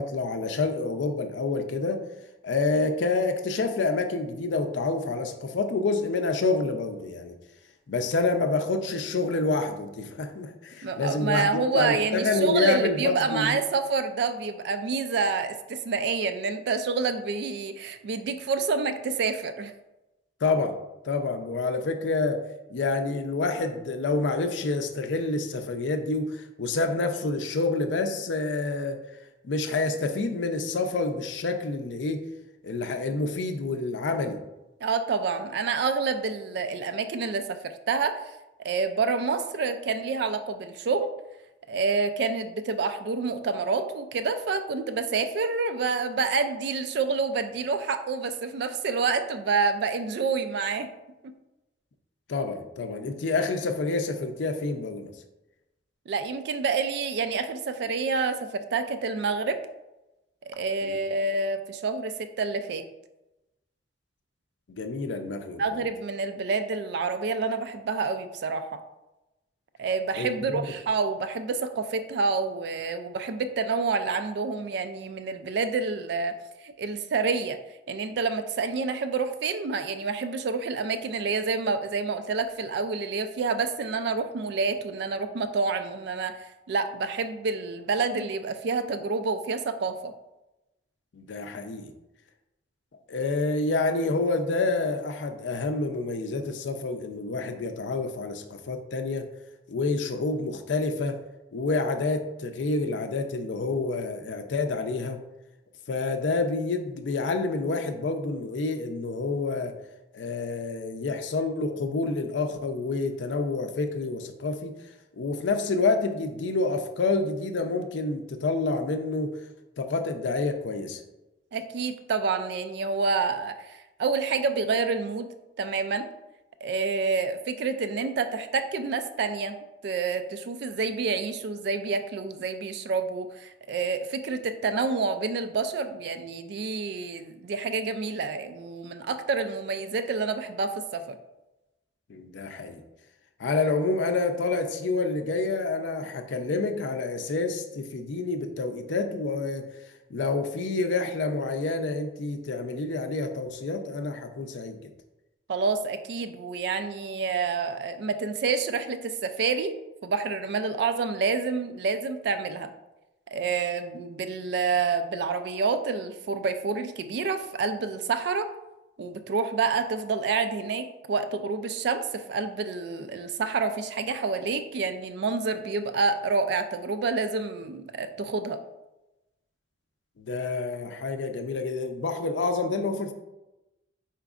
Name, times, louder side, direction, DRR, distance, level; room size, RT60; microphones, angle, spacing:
voice 1, 0.0-2.0 2.4-7.3 7.9-13.6 20.4-20.8 21.0-22.4 22.7-29.0 29.4-32.3 32.6-34.4 52.3-55.1 60.8-61.0 64.7-65.8 70.1-70.6 91.1-91.9 93.1-99.3 99.7-101.2 101.5-105.2 105.9-109.7 110.1-114.7 115.2-119.4 119.8-121.0 142.1-142.8 143.4-149.7 150.1-154.8 180.2-183.1, left 3 dB, 90° left, 7 dB, 0.5 m, -28 dB
voice 2, 10.8-19.7 34.8-38.3 38.6-41.1 41.7-50.9 56.1-59.6 60.5-62.8 65.6-68.8 69.8-76.4 76.6-77.6 77.9-90.1 121.5-125.3 125.6-126.0 126.6-129.6 129.8-141.2 155.5-159.8 160.0-162.7 163.3-168.5 169.0-178.6, right 4 dB, 65° right, 9 dB, 0.3 m, -28 dB
4.9 x 4.4 x 2.4 m, 0.97 s
head